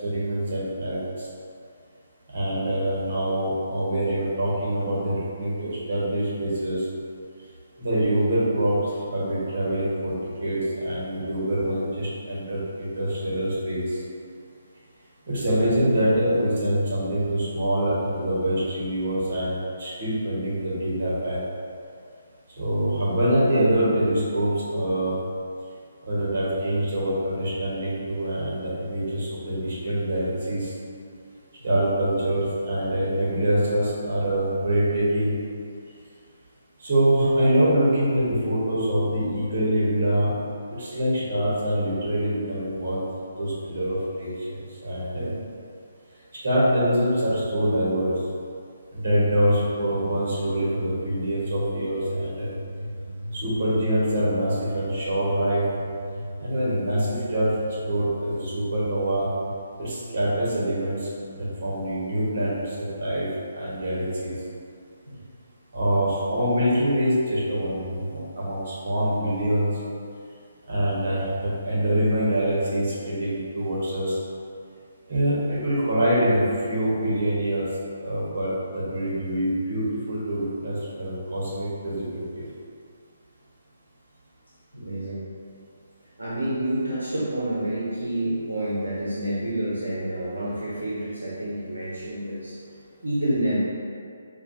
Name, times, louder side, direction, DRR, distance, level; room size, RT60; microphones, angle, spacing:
voice 1, 0.0-1.3 2.3-6.8 7.8-8.7 9.1-14.0 15.3-21.4 22.6-25.1 26.1-30.7 31.6-35.3 36.8-40.3 40.8-43.1 43.4-44.3 44.8-45.3 46.4-48.1 48.9-52.5 53.3-55.6 56.4-57.5 57.8-59.3 59.8-61.0 61.3-63.3 63.5-64.3 65.7-69.7 70.7-74.2 75.1-77.6 78.0-82.0 82.3-82.4, right 1 dB, 45° right, -7 dB, 1.4 m, -25 dB
sound 1, 49.1-59.5, equal, 75° left, 0.3 m, -36 dB
voice 2, 84.7-85.3 86.2-92.6 93.0-93.6, right 1 dB, 75° right, -8 dB, 0.8 m, -29 dB
5.0 x 2.4 x 2.7 m, 2.3 s
figure-of-eight pair, 140°, 0 cm